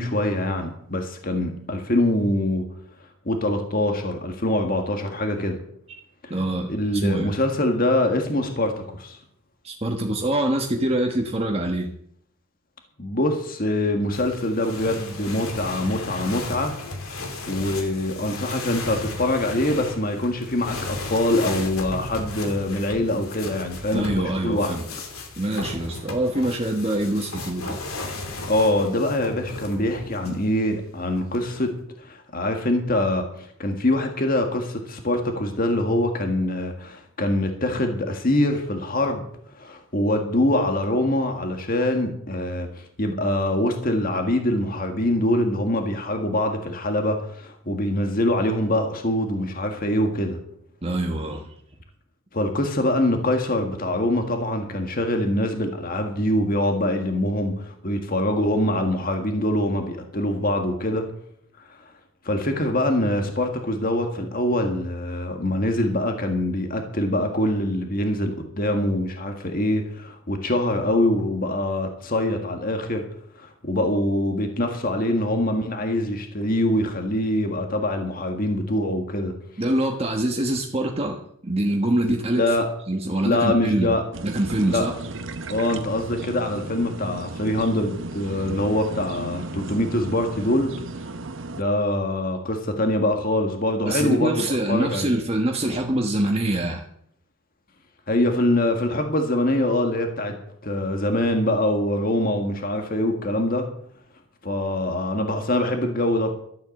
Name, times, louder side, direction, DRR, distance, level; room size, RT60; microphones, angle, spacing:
voice 1, 0.0-2.6 3.3-5.6 6.2-6.3 6.7-9.2 13.0-16.7 17.5-24.8 28.5-31.7 32.0-39.2 39.6-42.7 43.0-50.4 52.3-61.1 62.2-73.0 73.4-79.3 82.4-82.7 83.3-84.0 84.7-84.9 85.5-90.7 91.5-95.1 98.1-100.4 100.6-103.7 104.4-106.3, left 1 dB, 45° left, 4 dB, 1.8 m, -24 dB
voice 2, 6.3-7.3 9.6-11.9 23.9-24.8 25.4-27.8 50.8-51.5 79.6-82.6 82.9-83.9 84.2-84.9 93.8-96.8, right 1 dB, 30° right, 2 dB, 1.3 m, -24 dB
sound 1, 14.1-30.4 31.2-31.8, left 2 dB, 90° left, 2.8 m, -35 dB
sound 2, 84.1-91.6, right 2 dB, 65° right, 0.9 m, -35 dB
13.0 x 8.0 x 7.7 m, 0.69 s
head